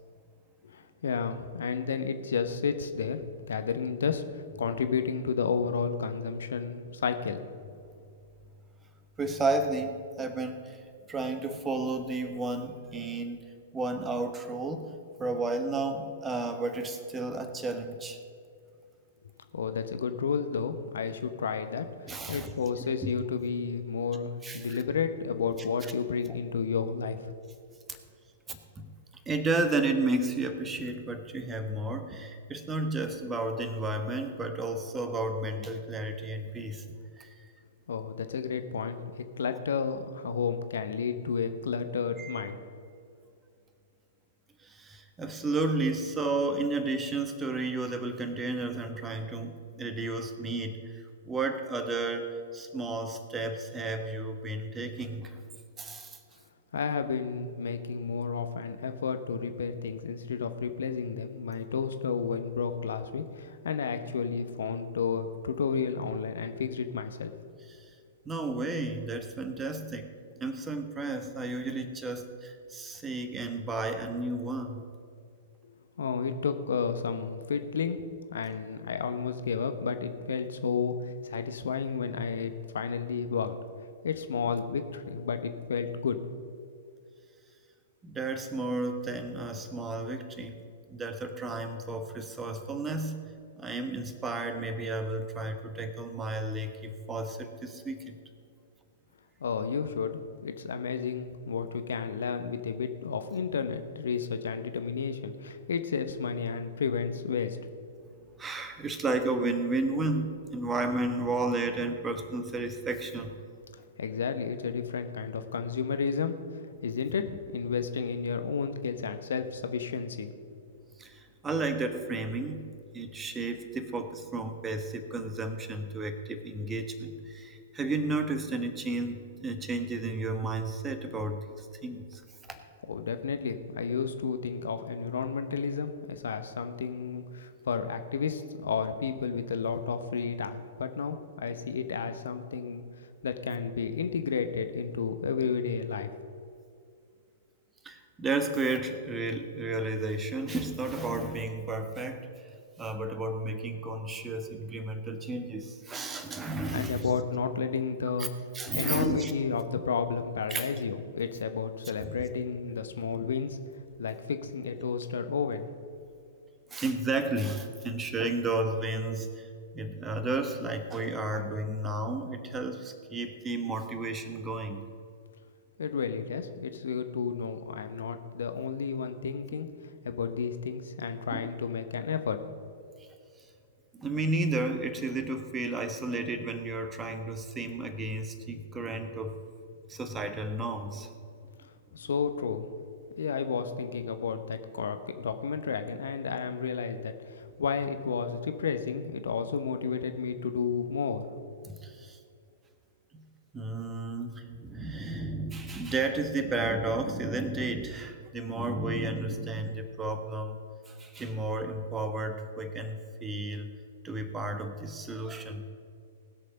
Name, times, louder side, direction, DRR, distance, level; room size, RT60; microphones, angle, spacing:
voice 1, 0.6-7.4 19.5-27.3 37.9-42.6 56.7-67.3 76.0-83.6 84.0-86.2 99.4-107.6 114.0-116.4 116.8-120.3 132.9-146.1 156.7-158.3 158.7-163.6 164.0-165.7 175.8-179.7 180.0-182.4 191.9-192.7 193.2-201.6, left 6 dB, 65° left, 9 dB, 1.0 m, -32 dB
voice 2, 9.2-10.8 11.1-13.4 13.7-14.9 15.2-18.2 22.1-22.5 23.0-23.1 24.4-24.8 27.9-28.0 28.5-28.9 29.3-36.8 37.2-37.5 42.2-42.5 44.6-55.4 55.8-56.2 67.7-67.8 68.2-70.1 70.4-74.8 88.0-90.6 90.9-93.2 93.6-98.2 108.4-113.3 121.0-122.7 122.9-132.2 132.5-132.6 147.8-152.3 152.8-157.1 158.2-158.3 158.5-159.3 160.5-160.7 162.0-162.1 166.7-169.5 169.7-174.9 181.3-181.5 183.9-189.4 189.9-191.1 201.6-202.2 203.5-210.6 210.9-213.7 214.0-215.6, right 2 dB, 15° right, 7 dB, 1.3 m, -32 dB
19.5 x 6.6 x 5.2 m, 2.4 s
figure-of-eight pair, 110°, 0 cm